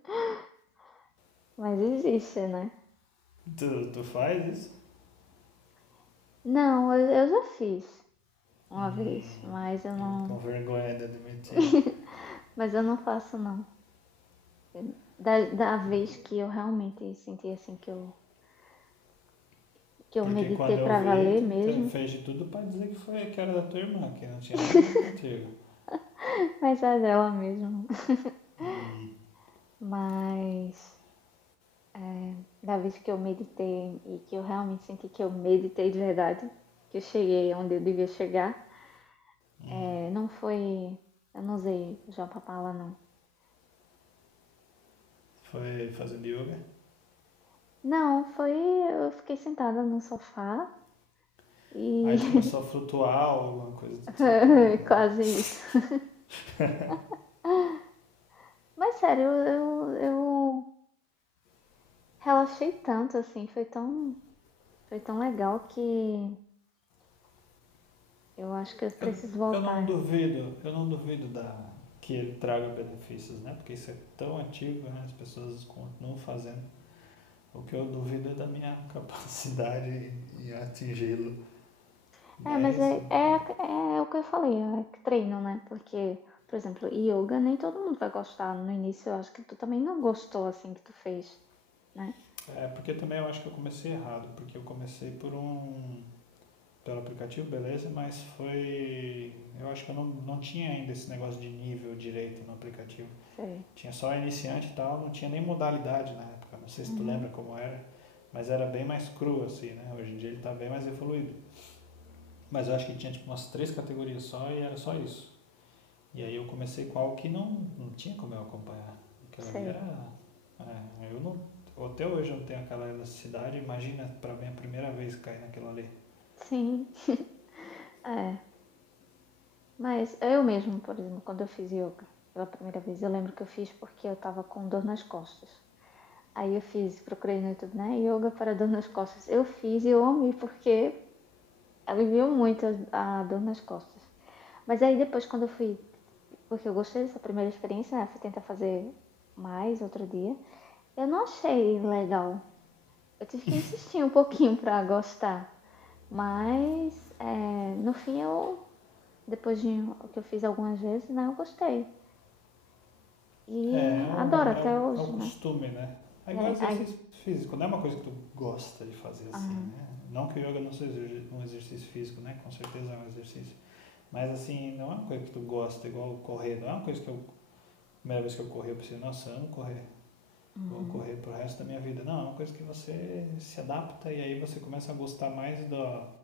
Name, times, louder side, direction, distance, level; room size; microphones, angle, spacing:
voice 1, 0.1-0.5 0.8-1.0 1.6-2.7 6.4-8.0 8.7-10.4 11.5-13.7 14.7-14.9 15.2-18.1 18.6-18.8 20.1-21.9 24.5-25.2 25.9-28.3 28.6-29.0 29.8-30.9 31.9-36.5 36.9-39.1 39.7-41.0 41.3-42.9 47.8-50.7 51.7-52.5 54.1-56.0 57.4-57.9 58.4-58.5 58.8-60.6 62.2-64.2 64.9-66.4 68.4-69.9 82.2-91.4 92.0-92.1 103.4-103.6 106.9-107.2 119.4-119.8 126.4-127.3 127.5-128.4 129.8-131.9 132.4-135.6 135.8-141.0 141.9-145.8 146.5-148.9 149.4-152.4 153.3-153.6 153.9-155.5 155.7-158.6 159.3-161.9 163.5-165.3 166.3-166.8 169.3-169.7 180.6-181.0, left 5 dB, 15° left, 0.3 m, -29 dB
voice 2, 3.5-4.7 8.7-9.6 10.0-11.7 15.9-16.0 20.2-24.9 25.2-25.5 28.6-29.1 39.6-39.9 45.5-46.6 52.0-54.0 54.5-54.9 55.2-55.6 56.3-57.0 69.0-69.1 69.5-71.7 72.0-73.9 74.2-76.6 77.5-81.3 82.4-83.3 92.5-96.1 96.9-103.1 103.8-107.8 108.3-111.7 112.5-115.3 116.1-118.9 119.4-120.1 120.6-121.4 121.8-125.9 153.5-153.7 156.3-156.4 158.0-158.1 158.4-158.5 163.7-165.9 166.3-173.4 174.1-177.2 178.0-179.8 180.7-186.1, left 5 dB, 45° left, 1.4 m, -35 dB
8.7 x 4.7 x 6.8 m
figure-of-eight pair, 90°, 0 cm